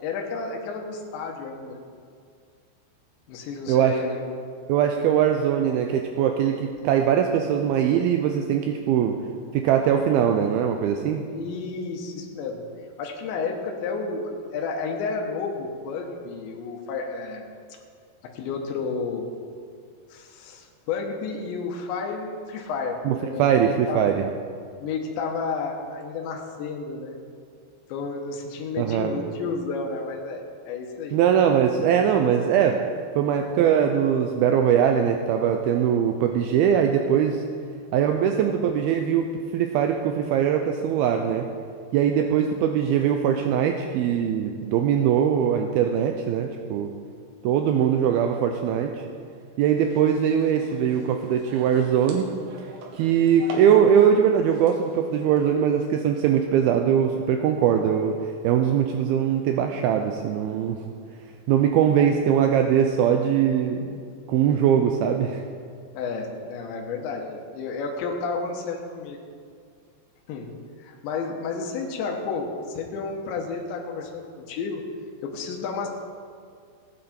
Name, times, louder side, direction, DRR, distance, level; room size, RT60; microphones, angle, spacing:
voice 1, 0.0-1.8 3.3-4.1 11.3-12.6 13.0-17.5 18.3-19.3 20.1-24.1 24.8-27.2 27.9-31.2 65.9-69.2 70.3-70.5 70.8-74.8 75.2-75.9, left 4 dB, 85° left, 1 dB, 3.5 m, -31 dB
voice 2, 3.7-4.0 4.7-9.2 9.5-11.2 23.1-24.2 28.8-29.2 31.1-32.8 33.2-37.4 37.9-41.5 41.9-46.9 47.4-49.0 49.6-52.3 52.9-60.8 61.5-64.0 64.3-65.4, right 8 dB, 85° right, 4 dB, 2.2 m, -21 dB
sound 1, 49.8-54.2 54.4-55.6, right 3 dB, 65° right, 2.3 m, -44 dB
17.5 x 9.3 x 4.4 m, 2.2 s
omnidirectional pair, 5.0 m